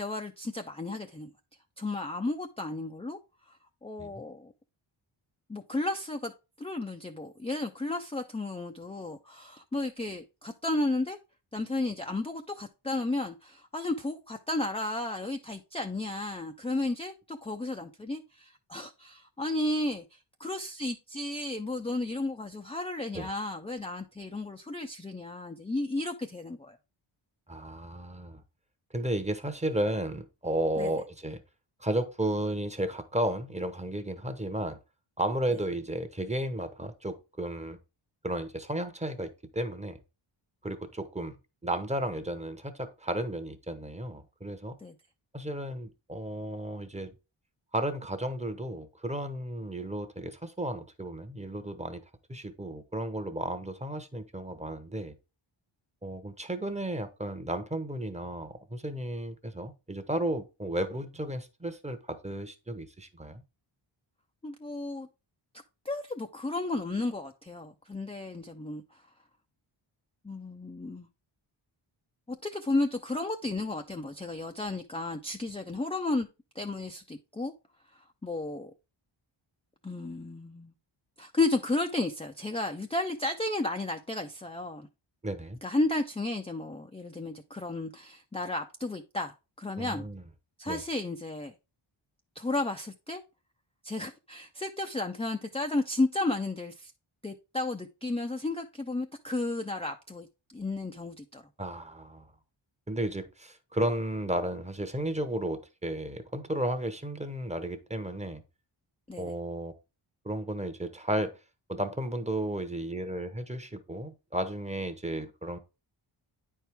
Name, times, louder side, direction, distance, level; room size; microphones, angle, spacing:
voice 1, 0.0-1.3 1.8-3.2 3.5-4.5 5.5-6.3 6.6-11.2 11.5-26.8 30.8-30.9 44.8-45.0 64.4-65.1 65.8-69.0 70.2-71.1 72.3-76.3 76.6-77.5 77.9-78.7 79.8-80.7 81.2-84.9 85.6-90.1 90.6-91.5 92.4-93.2 93.8-96.9 97.2-101.4 109.1-109.3, left 2 dB, 10° left, 0.5 m, -33 dB
voice 2, 27.5-28.4 28.9-31.4 31.8-34.8 35.2-37.8 38.2-40.0 40.6-41.4 41.6-44.8 45.3-47.1 47.7-52.0 52.3-55.1 56.0-63.4 85.2-85.6 89.8-90.2 90.7-90.8 101.6-102.3 102.9-108.4 109.2-109.7 110.2-111.3 111.7-115.6, right 1 dB, 15° right, 0.9 m, -33 dB
9.2 x 4.6 x 3.4 m
wide cardioid pair, 80°, 50 cm